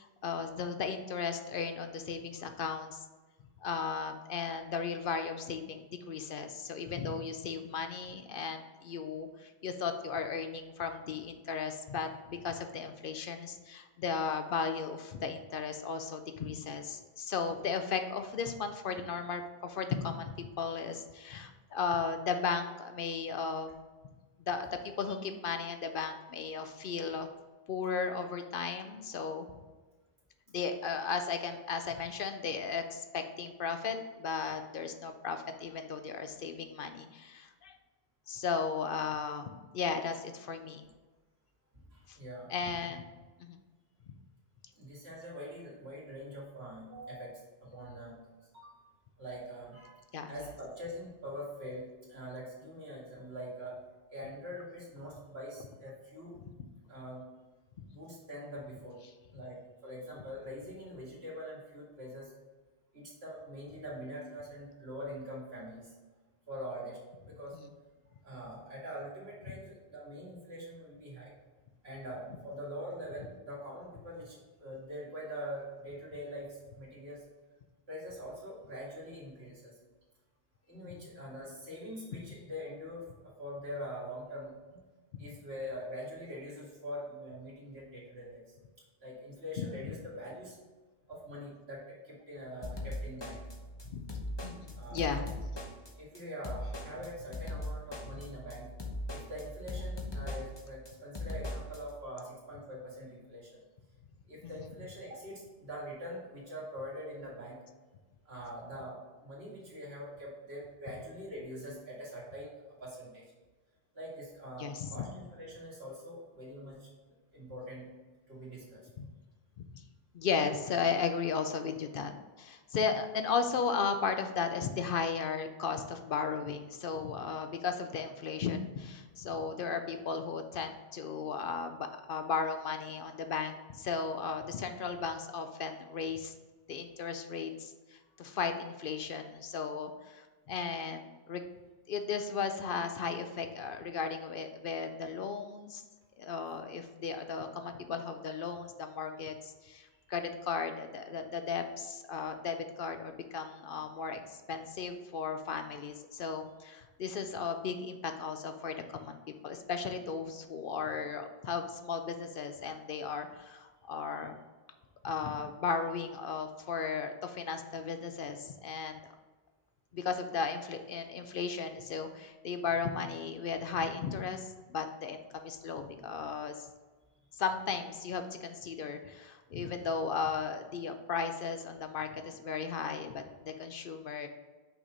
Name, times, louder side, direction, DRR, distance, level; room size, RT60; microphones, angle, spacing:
voice 1, 0.0-3.0 3.6-23.7 24.4-27.3 27.7-29.5 30.5-37.8 38.3-40.8 42.1-42.2 42.5-43.1 43.4-43.6 50.1-50.3 56.5-56.6 67.5-67.6 80.9-81.0 89.6-89.7 93.9-94.0 94.4-95.3 104.4-104.5 114.6-115.0 119.0-119.1 119.6-119.7 120.1-122.1 122.4-136.3 136.7-141.4 141.9-145.8 146.2-159.2 159.4-164.3 165.0-169.0 169.9-176.7 177.4-184.3, left 6 dB, 65° left, 7 dB, 0.7 m, -35 dB
voice 2, 41.7-42.5 44.7-47.4 47.7-48.2 48.5-48.8 49.2-50.0 50.3-53.7 54.1-56.3 56.9-57.2 57.9-59.0 59.3-62.3 62.9-65.9 66.5-67.0 67.3-67.5 68.2-71.3 71.8-77.2 77.9-79.8 80.7-83.1 83.4-84.8 85.2-88.4 89.0-90.6 91.1-93.4 94.7-95.2 96.0-98.7 99.1-103.6 104.3-107.6 108.2-112.5 112.8-113.2 113.9-116.9 117.3-117.8 118.3-118.8, equal, 80° right, -5 dB, 2.4 m, -44 dB
sound 1, 92.6-101.8, left 1 dB, 25° left, 0.8 m, -39 dB
5.9 x 4.1 x 4.9 m, 1.3 s
omnidirectional pair, 1.0 m